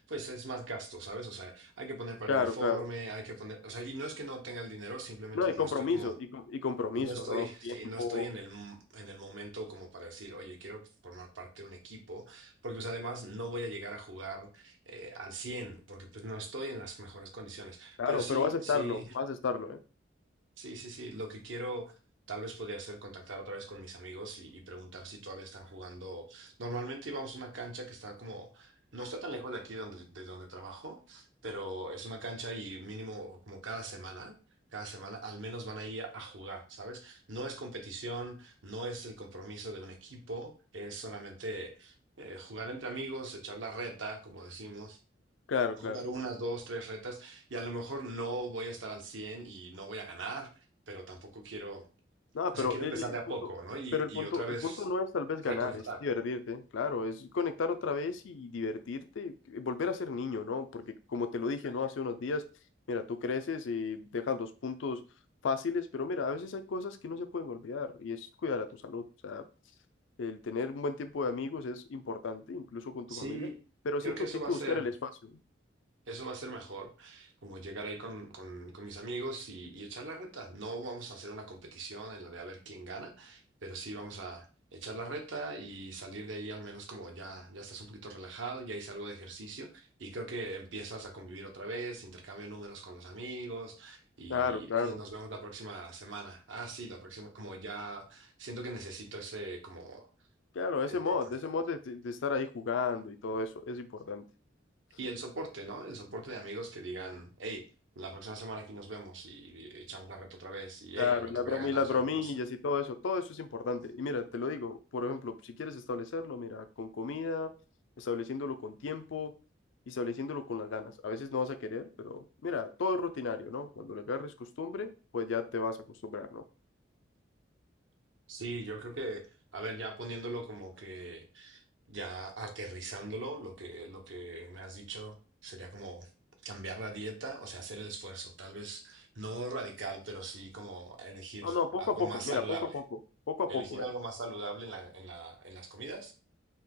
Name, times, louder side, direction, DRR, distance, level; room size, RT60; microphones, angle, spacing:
voice 1, 0.0-6.1 7.0-19.1 20.6-21.9 22.3-34.3 34.7-45.0 45.8-50.5 50.9-51.8 52.5-54.9 55.4-56.0 73.1-73.6 74.0-74.8 76.1-84.5 84.7-100.1 100.9-101.3 105.0-107.6 107.9-112.3 128.3-129.3 129.5-131.6 131.9-135.2 135.4-136.1 136.4-142.8 143.5-146.1, right 2 dB, 90° right, 3 dB, 1.0 m, -41 dB
voice 2, 2.3-2.8 5.3-8.3 18.0-19.8 45.5-46.0 52.3-53.0 53.9-60.8 61.1-62.4 62.9-65.0 65.4-69.4 70.2-73.5 73.9-74.0 74.5-74.9 94.3-95.0 100.5-104.2 111.0-117.5 118.0-119.3 119.9-125.8 126.0-126.4 141.4-142.8 143.3-143.8, left 4 dB, 90° left, 9 dB, 0.5 m, -33 dB
4.3 x 2.8 x 3.7 m, 0.35 s
head